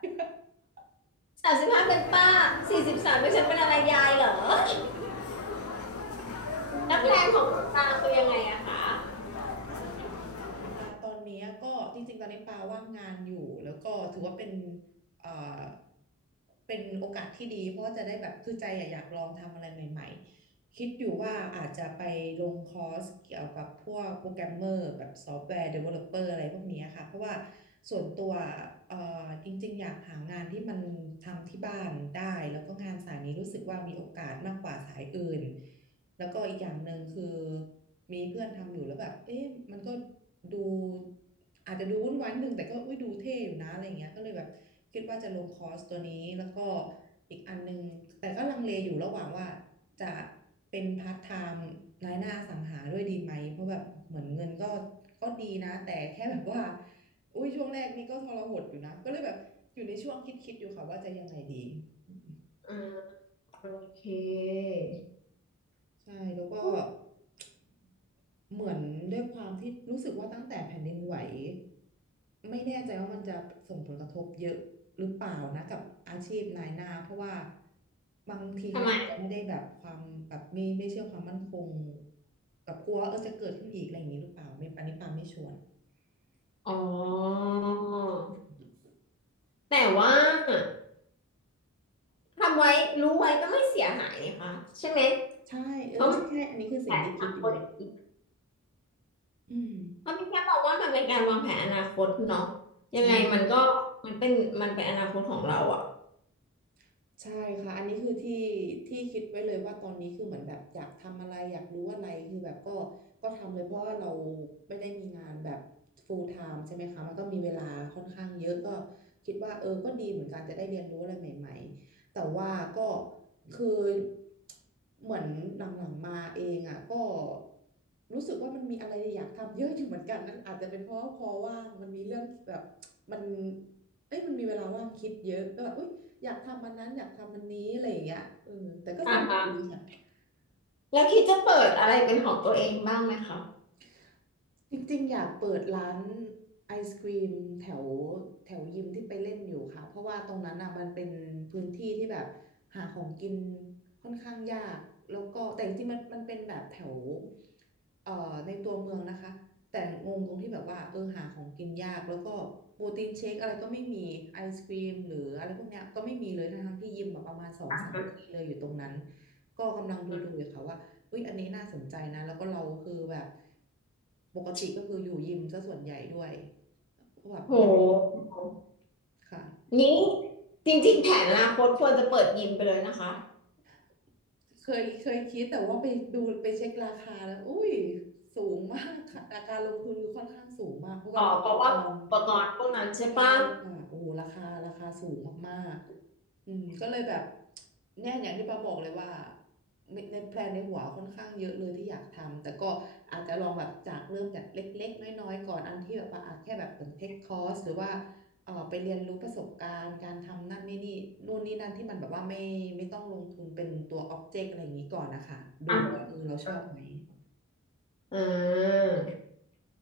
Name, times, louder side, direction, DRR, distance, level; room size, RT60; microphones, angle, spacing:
voice 1, 0.0-0.4 4.5-5.2 6.2-7.4 9.7-14.8 15.2-15.8 16.7-20.2 20.7-35.5 36.2-37.7 38.1-40.1 40.4-41.1 41.7-44.5 44.9-46.9 47.3-49.6 50.0-50.3 50.7-54.9 55.2-56.9 57.3-59.4 59.8-62.4 66.1-66.9 67.4-67.5 68.5-71.6 72.4-74.6 75.0-77.5 78.3-82.0 82.7-85.6 87.0-87.2 88.6-88.7 95.5-97.6 99.5-99.9 102.9-103.3 107.2-112.9 113.2-115.6 116.1-118.9 119.2-121.7 122.1-123.1 123.4-124.1 125.0-127.4 128.1-132.6 133.1-133.6 134.1-135.9 136.2-140.0 143.8-144.1 144.7-146.3 146.7-152.3 152.7-153.7 154.0-157.3 158.1-159.4 159.7-162.5 162.8-169.0 169.6-170.9 171.1-173.3 174.3-176.5 177.2-177.7 179.3-179.5 183.7-183.8 184.6-188.0 188.4-192.1 193.1-195.8 196.5-197.3 198.0-199.3 199.9-208.1 208.5-217.0, right 2 dB, 40° right, 4 dB, 0.4 m, -37 dB
voice 2, 1.4-4.8 6.9-9.0 62.7-63.0 63.6-63.8 64.0-65.0 66.6-66.8 78.7-79.1 86.7-88.3 89.7-90.6 92.4-95.2 96.0-96.1 96.9-97.0 97.4-97.5 100.1-102.5 102.9-103.8 104.0-105.8 139.1-139.5 140.9-143.4 167.9-168.0 177.5-178.0 178.3-178.5 179.7-180.1 180.7-183.2 191.2-191.7 192.1-193.4 215.7-215.8 218.1-219.1, left 1 dB, 25° left, 1 dB, 0.4 m, -25 dB
sound 1, 1.8-10.9, left 3 dB, 80° left, 0.5 m, -36 dB
4.2 x 2.0 x 3.5 m, 0.69 s
head